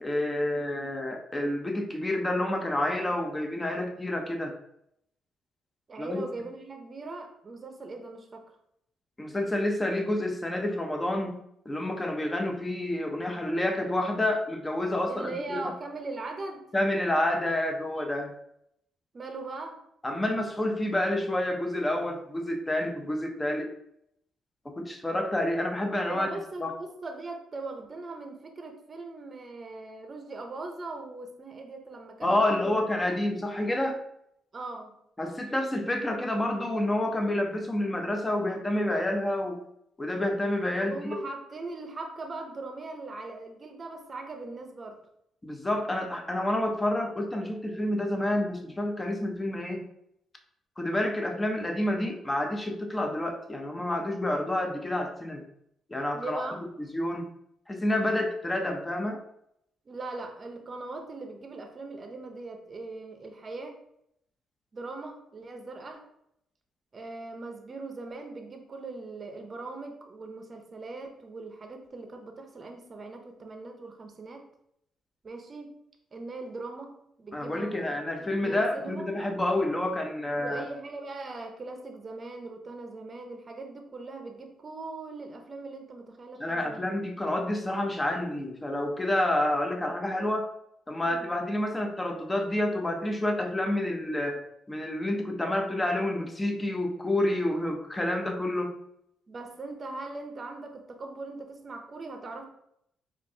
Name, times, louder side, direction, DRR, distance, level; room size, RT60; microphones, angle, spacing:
voice 1, 0.0-4.5 6.0-6.2 9.2-11.4 11.7-15.7 16.7-18.4 20.0-23.7 24.6-26.3 26.6-26.7 32.2-34.0 35.2-39.6 40.0-41.2 45.4-49.9 50.8-55.4 55.9-56.4 56.8-57.3 57.7-59.2 77.3-80.6 86.4-90.5 90.9-98.7, left 1 dB, 15° left, 4 dB, 0.6 m, -29 dB
voice 2, 5.9-8.5 15.1-16.7 19.1-19.8 26.1-33.2 34.5-35.0 40.8-45.0 56.1-56.6 59.9-63.8 64.7-66.1 66.9-74.5 75.2-75.8 76.1-78.0 78.4-79.1 80.4-86.9 91.1-91.3 99.3-102.5, right 3 dB, 35° right, 4 dB, 0.6 m, -40 dB
4.4 x 2.5 x 2.7 m, 0.76 s
cardioid pair, 90°, 0 cm